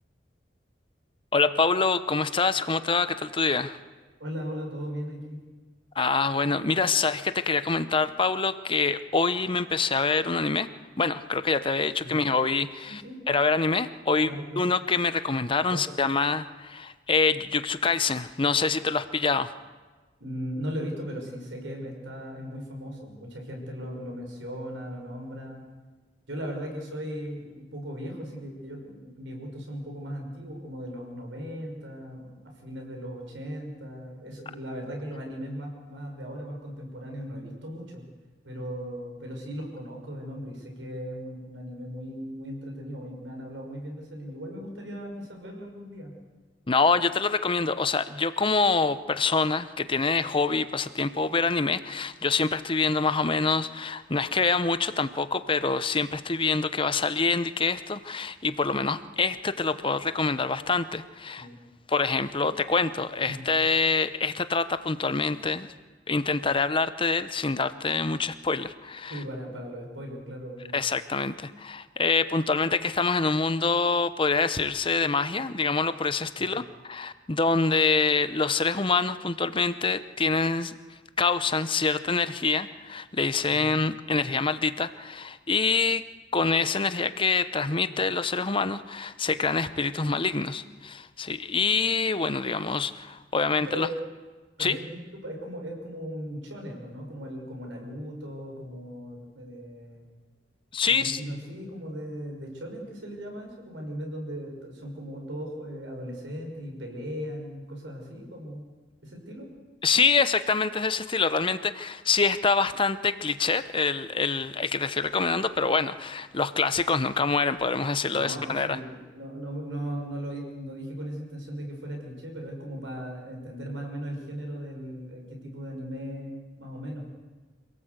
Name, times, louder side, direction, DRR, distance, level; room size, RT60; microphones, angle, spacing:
voice 1, 1.3-3.8 6.0-10.7 11.0-13.0 13.3-19.5 46.7-61.5 61.9-65.7 66.1-69.2 70.7-80.7 81.2-86.0 86.3-93.9 94.6-94.8 100.7-101.2 109.8-118.8, left 4 dB, 25° left, 13 dB, 0.8 m, -25 dB
voice 2, 4.2-5.4 12.0-12.2 12.9-13.2 14.2-14.7 15.7-15.8 20.2-25.6 26.3-38.0 38.4-46.1 61.4-61.6 63.3-63.4 69.1-70.8 76.4-76.6 83.5-83.8 93.5-93.9 94.6-100.1 100.9-108.6 109.0-109.5 118.1-127.1, equal, 75° right, 1 dB, 5.8 m, -37 dB
26.5 x 17.0 x 8.2 m, 1.3 s
head